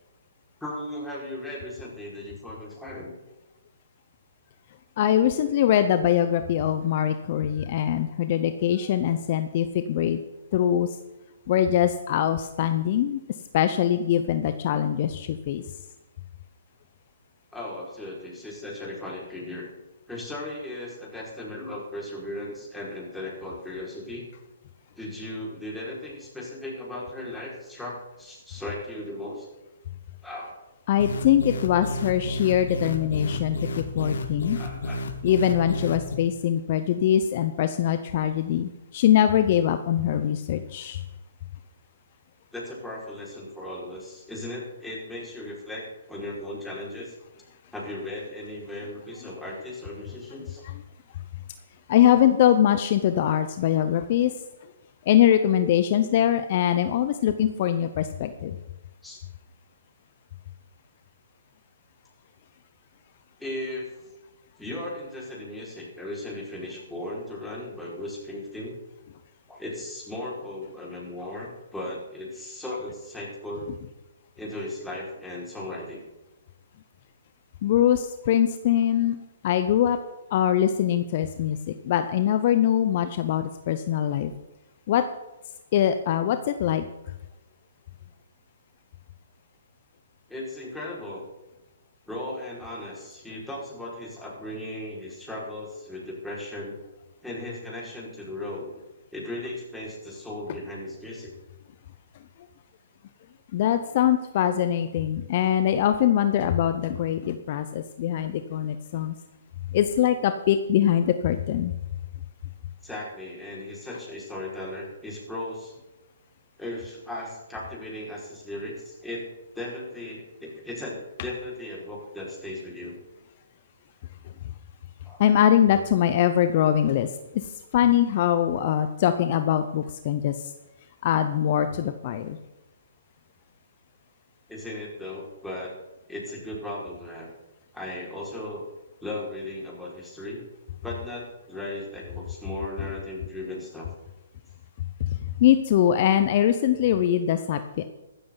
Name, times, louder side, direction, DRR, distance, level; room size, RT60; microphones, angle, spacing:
voice 1, 0.6-3.1 17.5-19.7 20.1-24.2 25.0-29.5 30.2-30.6 34.5-35.0 42.5-47.2 47.7-50.6 59.0-59.2 63.4-63.9 64.6-68.8 69.5-73.7 74.4-76.0 90.3-91.2 92.1-96.8 97.2-98.8 99.1-101.3 112.8-115.7 116.6-119.3 119.5-123.0 125.0-125.2 134.5-135.8 136.1-137.3 137.7-138.6 139.0-140.4 140.8-143.9, left 1 dB, 5° left, -6 dB, 5.3 m, -36 dB
voice 2, 5.0-10.2 10.5-11.0 11.5-13.2 13.5-15.6 30.9-34.6 35.2-41.0 51.9-54.3 55.1-58.6 77.6-79.2 79.4-80.0 80.3-81.6 81.8-84.3 84.9-85.0 85.7-86.8 103.5-109.2 109.7-111.7 125.2-130.5 131.0-132.4 145.0-147.9, left 10 dB, 45° left, 9 dB, 0.8 m, -22 dB
sound 1, 31.0-36.1, left 1 dB, 70° left, 1.7 m, -32 dB
15.0 x 13.5 x 4.0 m, 1.0 s
hypercardioid pair, 140°, 0 cm